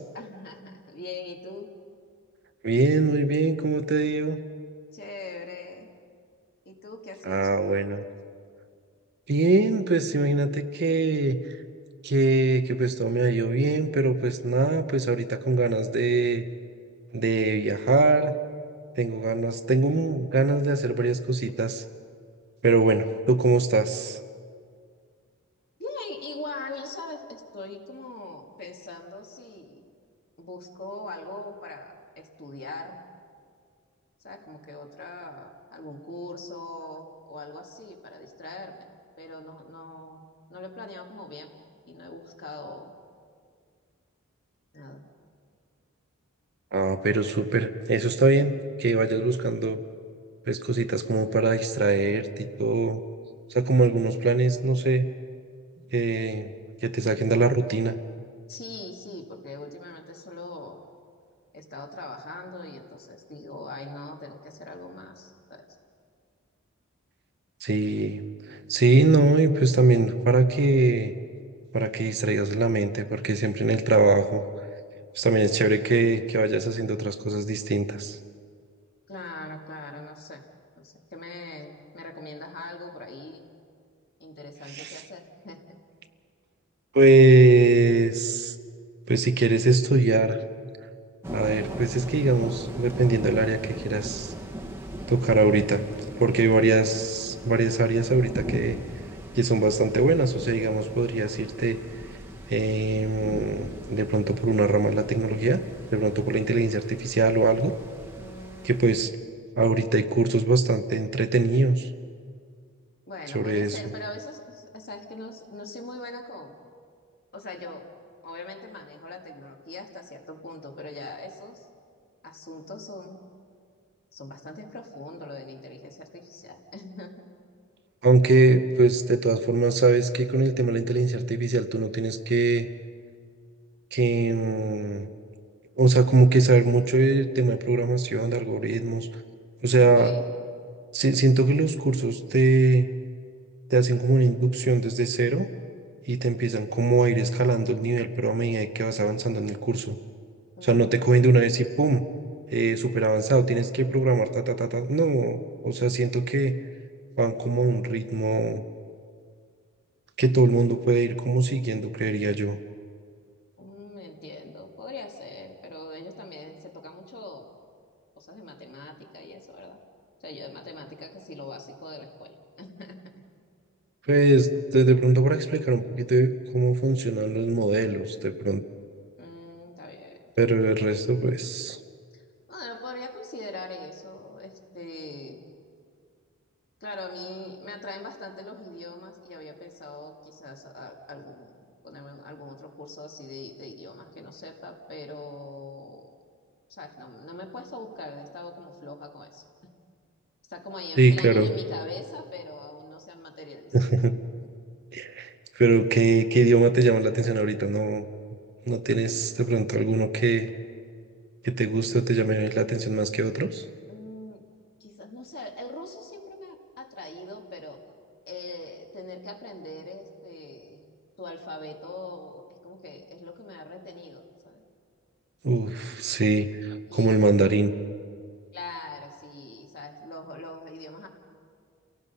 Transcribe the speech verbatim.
Bien, ¿y tú? Bien, muy bien, ¿cómo te digo? Chévere. ¿Y tú qué has hecho? Ah, bueno. Bien, pues imagínate que, que, que pues todo me ha ido bien, pero pues nada, pues ahorita con ganas de, de viajar, tengo ganas, tengo mu- ganas de hacer varias cositas, pero bueno, ¿tú cómo estás? Bien, igual, ¿sabes? Estoy como pensando si busco algo para estudiar, ¿sabes? Como que otra, algún curso o algo así para distraerme, pero no, no, no lo he planeado como bien y no he buscado nada. Ah, pero súper, eso está bien, que vayas buscando pues cositas como para distraerte y todo, o sea, como algunos planes, no sé, que, que te saquen de la rutina. Sí, sí, porque últimamente solo he estado trabajando y entonces digo, ay, no, tengo que hacer algo más, ¿sabes? Sí, sí, no, y pues también para que, para que distraigas la mente, porque siempre en el trabajo, pues también es chévere que, que vayas haciendo otras cosas distintas. Claro, claro, no sé, no sé. ¿Qué me, me recomiendas algo por ahí interesante que hacer? Pues, pues si quieres estudiar, a ver, pues es que digamos, dependiendo del área que quieras tocar ahorita, porque hay varias, varias áreas ahorita que, que son bastante buenas, o sea, digamos, podrías irte em, de pronto por una rama de la tecnología, de pronto por la inteligencia artificial o algo, que pues ahorita hay cursos bastante entretenidos Bueno, puede sobre ser, eso. pero a veces, s- sabes que no, s- no soy muy buena con, o sea, yo obviamente manejo la tecnología hasta cierto punto, pero ya esos asuntos son, son bastante profundos, lo de la inteligencia artificial. Aunque pues de todas formas sabes que con el tema de la inteligencia artificial tú no tienes que, que mm, o sea, como que saber mucho del tema de programación, de algoritmos. O sea, Ok, si- siento que los cursos te, te hacen como una inducción desde cero y te empiezan como a ir escalando el nivel, pero a medida de que vas avanzando en el curso. O sea, no te cogen de una vez y ¡pum! Eh, súper avanzado, tienes que programar, ta, ta, ta, ta. No, o sea, siento que van como a un ritmo que todo el mundo puede ir como siguiendo, creería yo. mm, entiendo, podría ser, pero ellos también se tocan mucho cosas de matemática y eso, ¿verdad? O sea, yo de matemática que sí lo básico de la escuela. Pues de, de pronto para explicar un poquito de cómo funcionan los modelos, de pronto, Mm, está bien. pero el resto, pues, Bueno, podría considerar eso. Este, claro, a mí me atraen bastante los idiomas y había pensado quizás a- algún, ponerme en algún otro curso así de, de idiomas que no sepa, pero, ¿sabes? No, no me he puesto a buscar, he estado como floja con eso. Está como ahí en sí, planes claro. en mi cabeza, pero aún no se han materializado. Pero ¿qué, qué idioma te llama la atención ahorita? ¿No, no tienes de pronto alguno que, que te guste o te llame la atención más que otros? Mm, quizás, no sé, el ruso siempre me ha atraído, pero eh, tener que aprender este, tu alfabeto es como que es lo que me ha retenido, ¿sabes? Uf, sí, como el Y mandarín. claro, sí, ¿sabes? Los, los idiomas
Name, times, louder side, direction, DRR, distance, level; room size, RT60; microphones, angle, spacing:
voice 1, 0.1-1.7 4.9-5.9 6.7-7.6 25.8-29.8 30.4-33.0 34.2-38.9 39.2-40.2 40.5-41.5 41.9-42.9 44.7-45.1 58.5-60.8 61.5-65.7 79.1-80.4 80.8-83.4 84.2-85.6 108.2-108.9 113.1-116.6 117.3-117.9 118.2-121.7 122.2-123.2 124.1-127.1 139.8-140.2 150.6-151.1 163.6-167.5 168.2-169.8 170.2-173.1 179.2-180.2 182.1-182.2 182.5-185.4 186.8-196.1 196.7-199.4 200.5-203.8 213.9-214.4 214.8-217.8 218.3-220.9 221.2-224.6 226.9-227.3 228.5-231.1, left 2 dB, 45° left, 3 dB, 2.0 m, -41 dB
voice 2, 2.6-4.4 7.3-8.0 9.3-11.4 12.0-16.4 17.1-18.3 19.0-21.8 22.6-24.2 46.7-48.5 48.8-49.8 50.5-53.0 53.5-55.1 55.9-56.5 56.8-57.9 67.6-68.2 68.5-71.1 71.7-74.4 75.2-78.2 84.8-84.9 86.9-88.5 89.1-90.4 91.3-94.3 95.1-95.8 96.2-98.8 99.3-101.8 102.5-105.6 105.9-107.7 108.6-109.1 109.6-111.9 113.3-113.8 128.0-132.7 133.9-135.1 135.8-139.1 139.6-140.1 140.9-142.9 143.7-145.5 146.1-150.0 150.6-152.0 152.5-156.5 157.2-158.6 160.2-162.6 174.1-178.6 180.4-181.8 201.0-201.5 203.7-204.1 204.9-208.1 208.7-210.5 211.4-213.6 225.4-227.7, right 3 dB, 50° right, 10 dB, 0.7 m, -22 dB
sound 1, 91.2-109.0, right 1 dB, 10° right, 1.2 m, -39 dB
30.0 x 18.0 x 5.5 m, 2.1 s
head